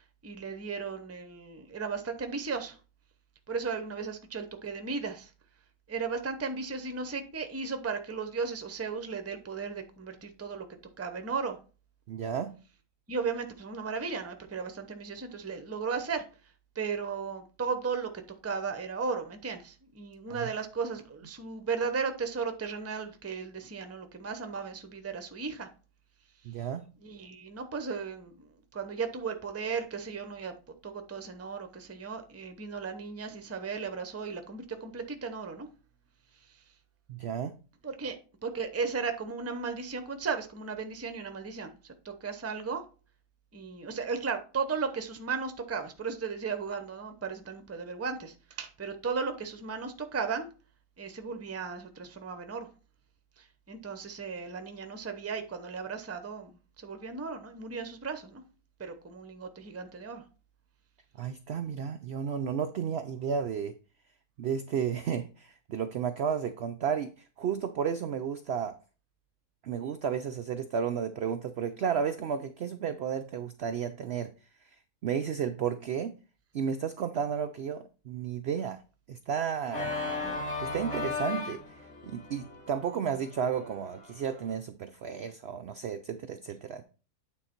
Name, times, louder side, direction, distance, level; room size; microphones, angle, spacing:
voice 1, 0.2-2.8 3.5-5.3 5.9-10.6 11.0-11.6 13.1-16.2 16.8-18.1 18.4-25.7 27.0-30.5 30.8-35.7 37.8-38.2 38.4-42.8 43.5-50.5 51.0-52.7 53.4-58.4 58.8-60.2, right 5 dB, 15° right, 0.5 m, -35 dB
voice 2, 12.1-12.5 26.4-26.9 37.1-37.6 61.1-63.7 64.4-68.7 69.6-74.3 75.0-76.1 76.5-78.8 79.1-79.9 80.6-86.8, right 7 dB, 75° right, 0.6 m, -33 dB
Organ, 79.7-84.5, left 4 dB, 50° left, 2.8 m, -37 dB
9.0 x 3.8 x 4.4 m
omnidirectional pair, 1.6 m